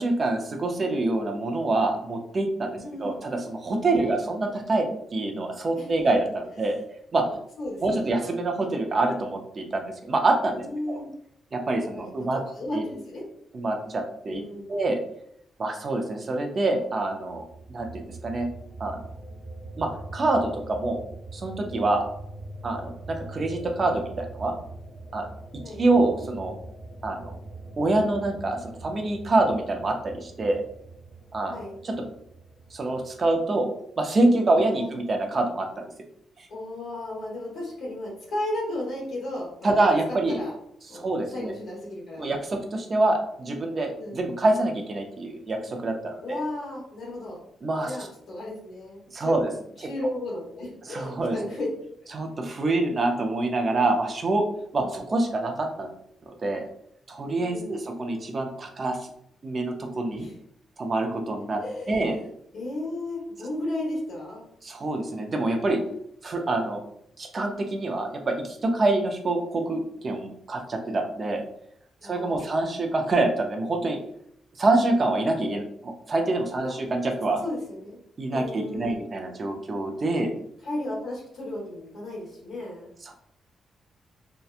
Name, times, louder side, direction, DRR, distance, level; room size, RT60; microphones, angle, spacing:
voice 1, 0.0-6.8 7.1-7.2 7.8-11.0 11.5-12.4 12.7-12.8 13.5-14.4 14.7-15.0 15.6-17.4 17.7-18.5 18.8-19.0 19.8-21.0 21.3-22.1 22.6-24.5 25.1-25.3 25.8-26.6 27.0-27.4 27.8-30.6 31.3-31.5 31.8-31.9 32.7-33.7 34.0-35.7 39.6-40.4 40.9-41.5 42.2-46.4 47.6-48.0 49.1-49.5 49.8-49.9 50.9-51.4 52.1-54.5 54.7-55.9 56.3-56.6 57.1-59.0 59.4-60.3 60.8-61.6 61.9-62.2 64.6-65.8 66.2-66.8 67.2-71.4 72.0-74.0 74.6-77.4 78.2-80.3 83.1-83.2, right 2 dB, 30° right, 3 dB, 0.4 m, -26 dB
voice 2, 2.8-3.2 3.8-4.2 5.8-5.9 6.6-6.8 7.6-8.2 10.5-11.1 11.9-13.2 14.3-14.8 25.6-25.8 31.5-31.7 34.6-35.0 36.5-39.7 40.3-40.5 40.9-42.3 44.0-44.2 46.2-47.4 47.8-49.3 49.8-51.7 54.7-55.1 57.4-57.8 60.2-60.3 61.6-62.3 62.5-64.4 72.0-72.5 76.6-76.7 77.4-78.0 78.3-79.0 80.6-82.9, left 1 dB, 60° left, -4 dB, 1.1 m, -34 dB
sound 1, 17.3-33.4, right 2 dB, 25° left, 0.9 m, -42 dB
2.7 x 2.2 x 2.3 m, 0.70 s
wide cardioid pair, 175°, 0 cm